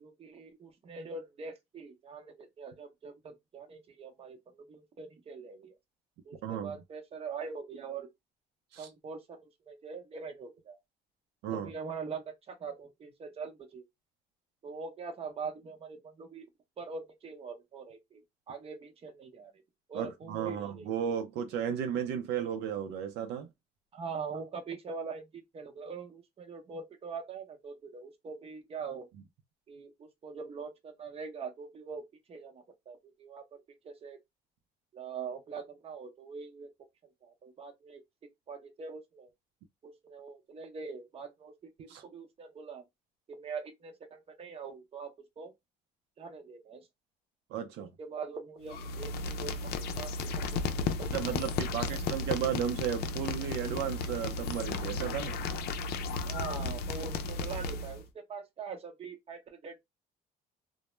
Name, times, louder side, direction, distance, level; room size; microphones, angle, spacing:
voice 1, 0.0-5.7 6.2-8.1 8.8-10.8 11.5-13.9 14.6-16.5 16.8-19.5 19.9-20.9 23.9-29.1 29.7-32.0 32.3-34.2 34.9-36.7 37.0-38.0 38.5-39.3 39.8-42.8 43.3-45.5 46.2-46.9 47.8-50.7 51.0-52.0 56.2-58.0 58.3-59.8, right 5 dB, 35° right, 0.7 m, -43 dB
voice 2, 6.4-6.8 8.7-8.9 11.4-11.7 19.9-23.5 41.9-42.0 47.5-47.9 51.1-55.4, right 9 dB, 85° right, 0.5 m, -34 dB
sound 1, 48.7-58.1, left 3 dB, 70° left, 0.4 m, -34 dB
2.1 x 2.0 x 3.1 m
cardioid pair, 110°, 17 cm